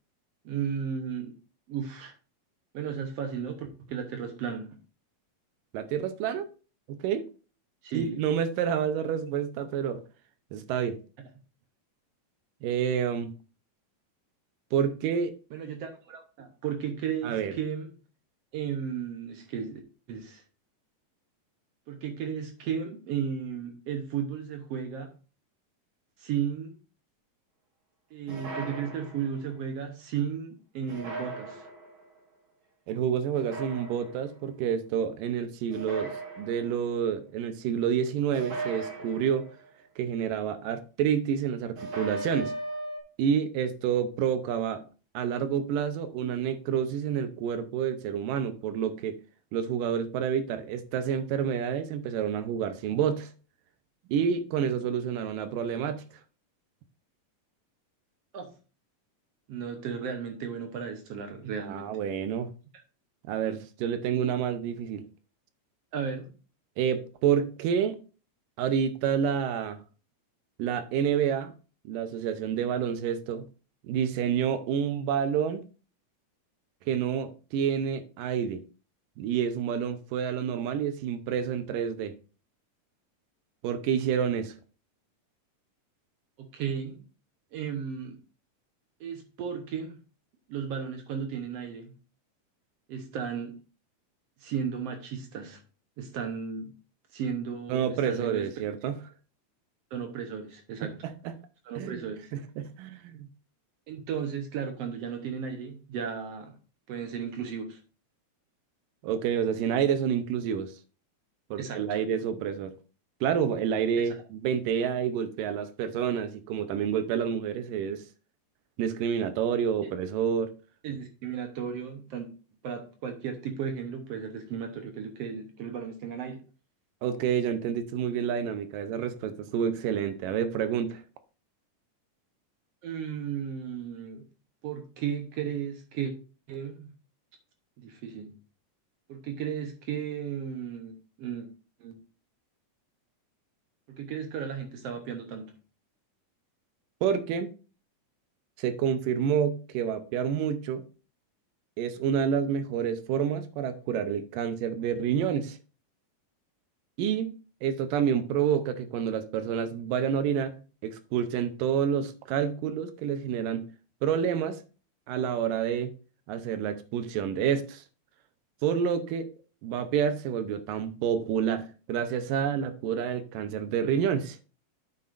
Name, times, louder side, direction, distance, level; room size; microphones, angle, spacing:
voice 1, 0.5-1.3 1.7-2.1 2.7-4.8 7.8-8.2 15.5-17.9 18.5-19.8 20.1-20.4 21.9-25.1 26.2-26.8 28.1-31.7 58.3-58.5 59.5-61.9 65.9-66.3 86.4-87.0 87.5-88.2 89.0-90.0 90.5-91.9 92.9-93.6 94.4-95.6 96.0-96.7 97.1-98.5 99.9-101.0 101.7-102.3 103.9-106.5 106.9-107.8 111.6-112.0 114.0-114.1 119.8-119.9 120.8-122.3 122.6-126.4 132.8-134.2 134.6-136.1 136.5-136.9 137.8-138.4 139.1-141.5 141.8-142.0 143.9-145.5, right 7 dB, 65° right, 1.6 m, -34 dB
voice 2, 5.7-6.5 6.9-7.3 7.9-10.0 10.5-11.0 12.6-13.3 14.7-15.4 17.2-17.5 32.9-39.5 40.0-42.5 43.2-44.8 45.1-49.2 49.5-53.3 54.1-56.0 61.6-62.5 63.3-65.1 66.8-68.0 68.6-69.8 70.6-71.5 71.9-73.5 73.8-75.6 76.9-78.6 79.2-82.1 83.6-84.6 97.7-99.0 101.0-101.1 101.8-102.0 102.3-103.3 109.0-110.7 111.5-112.8 113.2-118.0 118.8-120.5 127.0-131.0 147.0-147.5 148.6-150.8 151.8-155.6 157.0-157.3 157.6-160.5 160.8-163.7 164.0-164.6 165.1-165.9 166.3-167.8 168.6-169.3 169.6-174.4, right 8 dB, 85° right, 2.5 m, -28 dB
sound 1, 28.3-29.5 30.9-32.0 33.3-34.3 35.7-36.9 38.3-39.7 41.8-43.0, right 2 dB, 45° right, 2.1 m, -37 dB
9.6 x 7.9 x 2.6 m
omnidirectional pair, 3.8 m